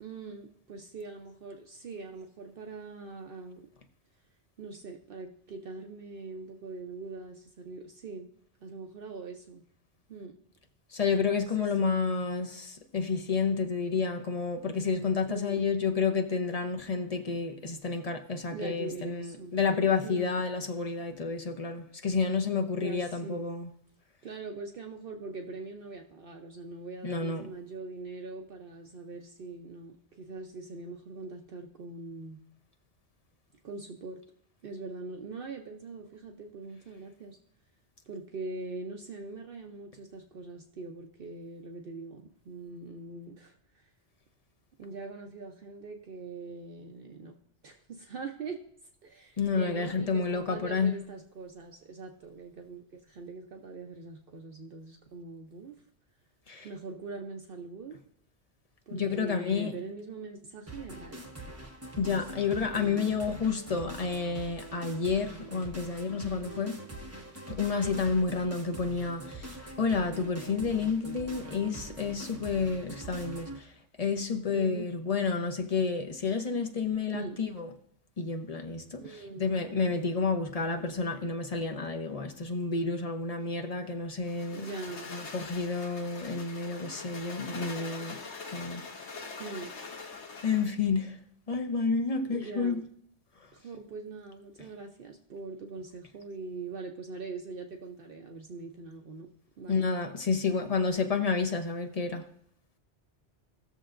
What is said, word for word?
Mm, pues sí, a lo mejor, sí, a lo mejor para, no sé, para quitarme un poco de dudas y salir, sí, a lo mejor hago eso. Mm, O sea, yo creo que es sí, como lo sí. más eficiente, te diría, como porque si les contactas a ellos, yo creo que tendrán gente que se estén encar- o sea, Ya que que mire estén eso. de la Mm, privacidad, de la seguridad y todo eso, claro. Es que si no, no se me ya ocurriría sí. tampoco. Claro, pues que a lo mejor porque premio no voy a pagar, o sea, no voy a dar No, no. encima yo dinero para saber si, no, quizás sí sería mejor contactar con, con support. Es verdad, no, no lo había pensado, fíjate, pues muchas gracias. Porque, no sé, a mí me rayan mucho estas cosas, tío, porque lo que te digo, mm, ya he conocido a gente que no, ¿sabes? No, no, que Que hay no, y gente que es muy loca capaz por de ahí. hacer estas cosas, exacto, que, que- que es gente que es capaz de hacer esas cosas, entonces como, uff, mejor curarme en salud, Yo creo que a porque mí, ver el mismo mensaje me raya. ya, yo creo que a mí me llegó justo eh, ayer o antes de ayer, no sé cuándo fue, una así también muy random que ponía, hola, tu perfil de LinkedIn es es súper, es que estaba en inglés, es súper bueno, no sé qué, ¿sigues en este email Mm, activo? Y yo en plan, ¿y esto? mm, Entonces me, me metí como a buscar a la persona y no me salía nada y digo, "Buah, esto es un virus o alguna mierda que no sé, ya, han cogido el email o qué sé yo, mm, ni- En fin. Ay, madre mía, qué ya. sueño. Jo, pues nada, muchas gracias por tu consejo y vale, pues haré eso, ya te contaré, a ver si me dicen algo, ¿no? ¿Vale? Nada, sí, sí, cu- cuando sepas me avisas a ver qué era.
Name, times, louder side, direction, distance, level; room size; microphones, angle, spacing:
voice 1, 0.0-3.7 4.6-8.3 8.6-9.6 10.1-10.4 11.6-12.0 15.3-15.6 18.5-19.6 20.0-20.4 22.8-23.4 24.2-32.4 33.6-34.2 34.6-37.4 38.1-43.9 44.8-47.3 47.6-48.6 49.0-55.8 56.6-58.0 58.9-61.6 62.0-62.3 62.7-63.2 74.5-74.9 77.1-77.4 79.0-79.5 84.5-85.1 89.4-89.7 92.3-92.8 93.5-99.3 99.6-99.8, right 3 dB, 60° right, 0.8 m, -42 dB
voice 2, 10.9-23.7 27.0-27.4 49.4-50.9 56.5-56.7 58.9-59.7 62.0-66.8 67.5-73.7 74.0-77.7 78.2-79.0 79.4-84.6 85.1-88.2 88.5-88.8 90.4-91.2 91.5-92.8 99.7-102.3, left 5 dB, 40° left, 0.8 m, -30 dB
sound 1, 60.7-73.6, right 1 dB, 15° right, 1.1 m, -44 dB
sound 2, 84.2-90.7, left 4 dB, 80° left, 1.4 m, -43 dB
18.0 x 6.7 x 2.5 m
omnidirectional pair, 1.2 m